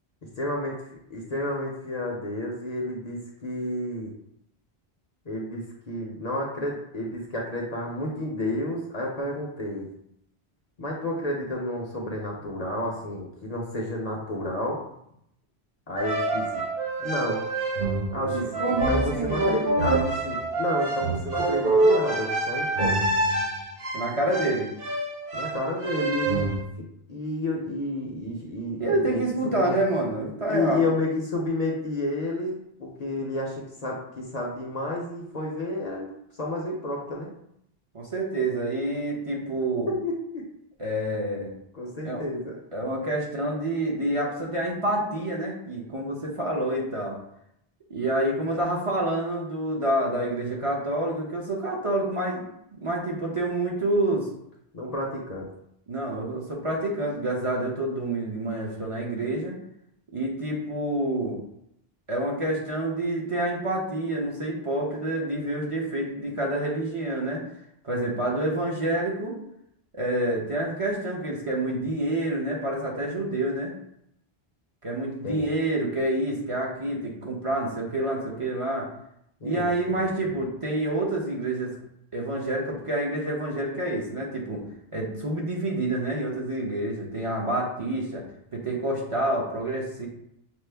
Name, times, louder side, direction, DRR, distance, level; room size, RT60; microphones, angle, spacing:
voice 1, 0.2-4.1 5.2-9.9 10.8-14.8 15.9-16.6 17.0-17.5 18.1-23.2 25.3-26.6 27.1-29.8 30.5-37.3 39.9-40.4 41.7-42.6 54.7-55.5 75.2-75.5 79.4-80.1, left 1 dB, 50° left, -2 dB, 0.6 m, -31 dB
sound 1, 16.0-26.6, right 2 dB, 65° right, 0.8 m, -26 dB
voice 2, 18.6-19.6 23.9-24.7 28.8-30.9 37.9-39.9 40.8-41.5 42.0-42.2 42.7-47.2 47.9-52.5 52.8-54.3 55.9-59.6 60.1-61.4 62.1-67.4 67.8-69.4 69.9-73.7 74.8-78.9 79.4-81.7 82.1-84.6 84.9-88.2 88.5-90.1, right 1 dB, 35° right, -3 dB, 0.7 m, -28 dB
6.0 x 2.0 x 3.3 m, 0.76 s
omnidirectional pair, 1.0 m